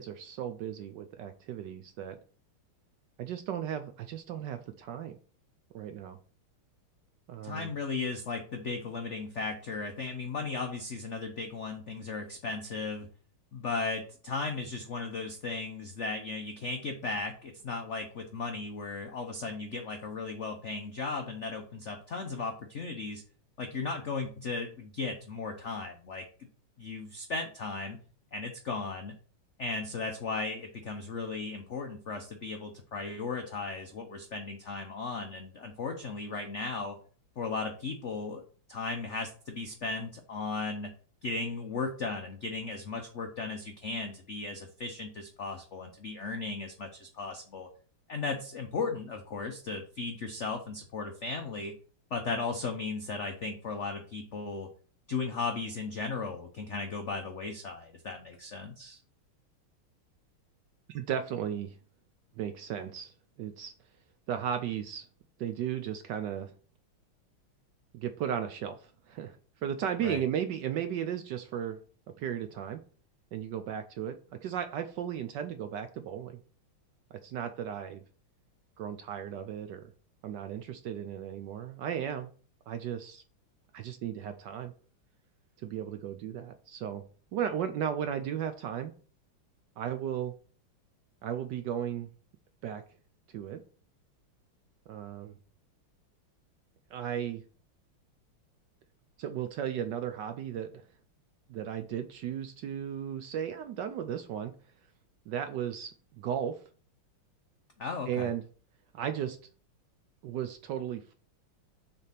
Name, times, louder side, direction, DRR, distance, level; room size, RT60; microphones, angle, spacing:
voice 1, 0.0-2.2 3.2-5.2 5.7-6.2 7.3-7.7 60.9-61.8 62.4-63.1 63.4-63.7 64.3-65.1 65.4-66.5 67.9-69.4 69.6-71.8 72.2-72.8 73.3-74.2 74.4-76.4 77.2-78.0 78.8-79.9 80.2-82.3 82.7-83.2 83.7-84.7 85.6-87.0 87.3-88.9 89.8-90.3 91.2-92.1 92.6-92.8 93.3-93.6 94.9-95.4 96.9-97.4 99.2-100.8 101.5-104.5 105.3-105.9 106.2-106.6 108.1-108.4 108.9-109.4 110.2-111.1, right 9 dB, 75° right, 8 dB, 1.0 m, -35 dB
voice 2, 7.4-13.1 13.5-23.2 23.6-26.2 26.8-28.0 28.3-29.1 29.6-37.0 37.4-38.4 38.7-40.9 41.2-47.7 48.1-51.7 52.1-54.7 55.1-59.0 70.0-70.2 107.8-108.3, left 4 dB, 75° left, 5 dB, 0.6 m, -36 dB
6.4 x 3.5 x 5.7 m, 0.40 s
omnidirectional pair, 2.3 m